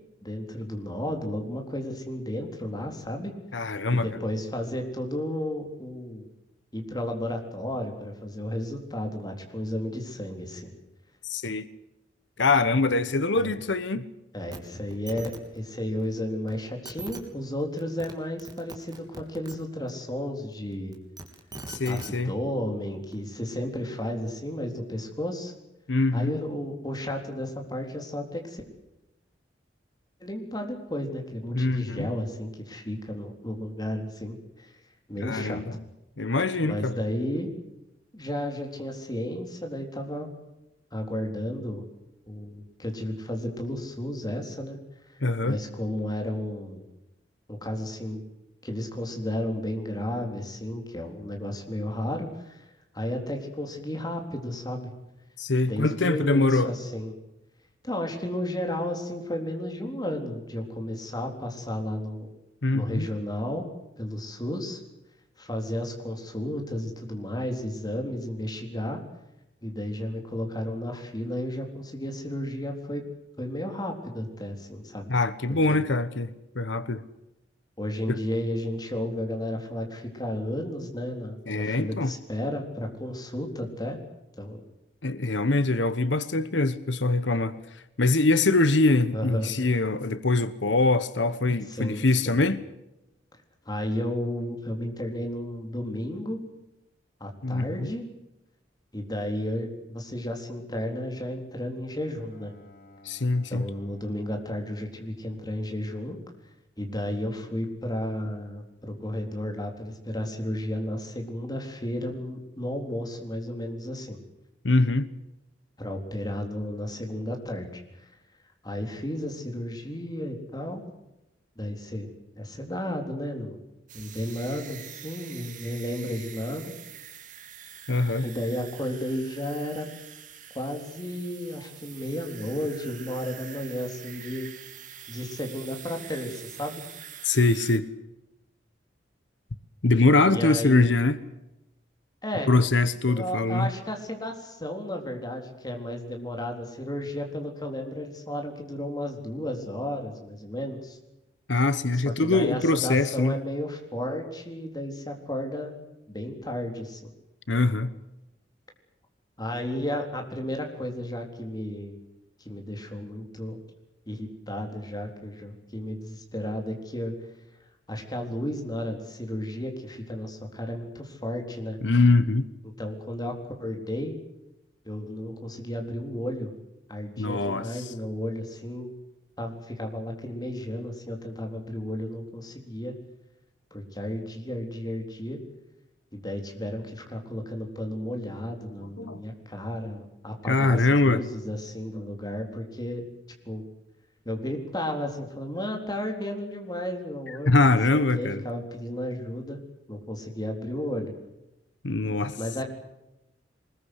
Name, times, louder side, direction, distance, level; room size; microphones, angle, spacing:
voice 1, 0.2-3.3 3.6-6.3 6.7-10.7 13.4-13.5 14.3-21.0 21.9-25.5 26.1-28.6 30.2-34.7 35.1-35.6 36.6-37.5 38.1-40.3 40.9-41.8 42.3-44.8 45.0-46.8 47.5-48.2 48.6-54.9 55.6-57.1 57.8-62.3 62.7-63.6 64.0-64.8 65.4-69.0 69.6-73.1 73.4-75.1 75.5-75.8 77.8-84.0 84.4-84.6 89.1-89.5 91.7-92.4 93.7-96.4 97.2-98.0 98.9-102.5 103.5-106.2 106.8-114.2 115.8-118.1 118.6-120.8 121.6-123.6 123.9-126.7 128.2-129.9 130.5-134.5 135.1-136.8 140.2-140.9 142.2-142.5 143.1-151.0 151.9-155.8 156.1-157.1 159.4-162.0 162.5-163.6 164.1-167.1 167.9-171.8 172.8-174.2 174.8-176.5 176.9-178.9 179.4-183.0 183.7-185.4 186.1-193.0 193.5-193.6 194.3-199.6 199.9-201.1 202.4-202.6, left 1 dB, 20° left, 3.9 m, -33 dB
voice 2, 3.5-4.1 11.2-11.7 12.4-14.0 21.7-22.3 25.9-26.3 31.5-32.1 35.2-35.7 36.2-37.0 45.2-45.6 55.4-56.7 62.6-63.1 75.1-77.0 78.1-78.2 81.5-82.1 85.0-92.6 97.4-97.9 103.0-103.7 114.6-115.1 127.9-128.3 137.2-137.8 139.8-141.2 142.5-143.7 151.5-153.4 157.5-157.9 171.8-172.5 177.2-177.9 189.0-189.2 190.5-191.2 197.3-198.4 201.8-202.4, left 2 dB, 90° left, 1.1 m, -23 dB
sound 1, 14.5-14.6 14.9-15.4 16.5-16.6 16.9-17.2 17.8-18.1 18.4-19.6 20.9-22.1 23.1-23.2, right 2 dB, 20° right, 3.3 m, -40 dB
Bowed string instrument, 101.9-106.3, left 1 dB, 50° left, 5.7 m, -56 dB
sound 2, 123.9-137.8, right 9 dB, 45° right, 2.0 m, -45 dB
24.0 x 21.0 x 8.2 m
head